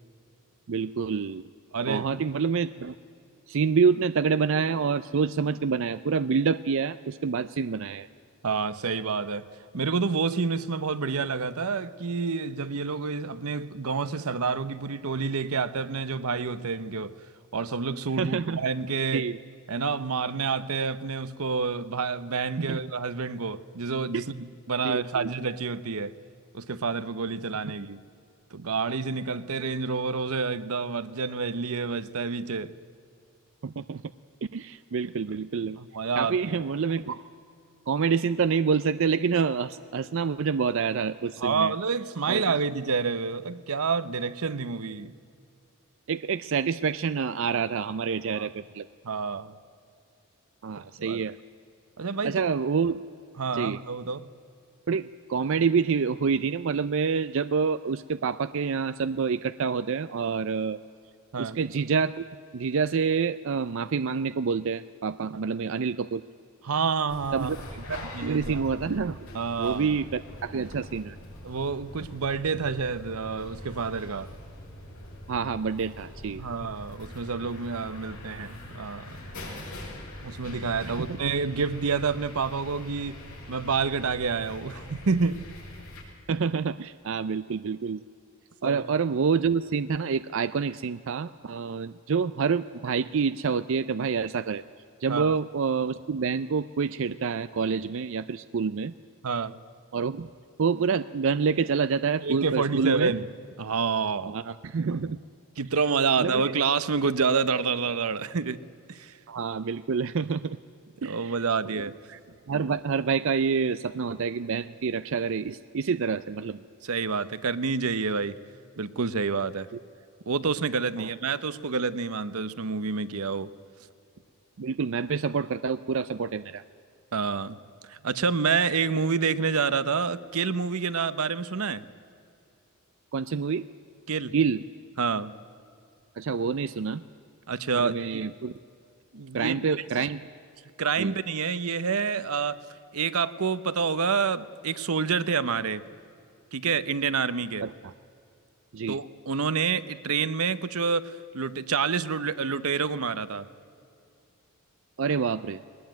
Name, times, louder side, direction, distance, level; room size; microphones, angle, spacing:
voice 1, 0.7-1.4 1.9-2.9 3.5-8.1 18.2-18.6 19.1-19.4 22.6-22.8 24.1-24.2 24.8-25.3 33.6-34.0 34.5-35.8 36.2-37.2 37.9-41.7 42.3-42.4 46.1-48.9 50.6-51.4 52.2-53.0 53.5-53.8 54.9-60.8 61.4-62.3 62.5-66.2 67.3-67.6 67.9-69.2 69.6-71.2 75.3-76.4 86.3-88.0 88.6-94.6 95.0-98.9 99.9-100.3 100.6-103.2 104.3-105.2 106.1-106.5 109.3-110.6 111.0-111.4 111.7-111.8 112.1-112.2 112.5-116.6 121.0-121.1 124.6-126.6 133.1-133.7 134.3-134.6 136.2-137.0 137.7-138.5 139.3-140.2 141.0-141.1 147.6-147.9 148.7-149.0 155.0-155.6, right 5 dB, 60° right, 0.5 m, -27 dB
voice 2, 1.7-2.2 8.4-17.1 17.5-19.3 19.7-26.2 26.5-28.0 28.5-32.7 35.8-36.4 41.4-45.2 48.3-48.5 49.0-49.5 51.0-51.2 52.0-52.5 53.4-54.3 61.3-61.6 66.6-67.8 68.1-68.7 69.3-70.0 71.4-74.3 76.4-79.2 80.2-85.4 88.6-88.8 95.1-95.4 99.2-99.6 102.2-103.3 103.6-104.4 104.9-105.0 105.6-108.6 108.9-109.2 111.0-112.0 116.8-118.4 118.8-119.7 120.3-123.5 127.1-127.6 127.9-131.8 134.1-134.3 135.0-135.3 137.5-138.2 139.1-139.5 140.8-142.6 142.9-145.8 146.5-147.7 148.9-153.5, right 5 dB, 85° right, 0.8 m, -28 dB
sound 1, 67.1-86.0, left 1 dB, 75° left, 6.3 m, -43 dB
21.0 x 19.5 x 9.2 m
head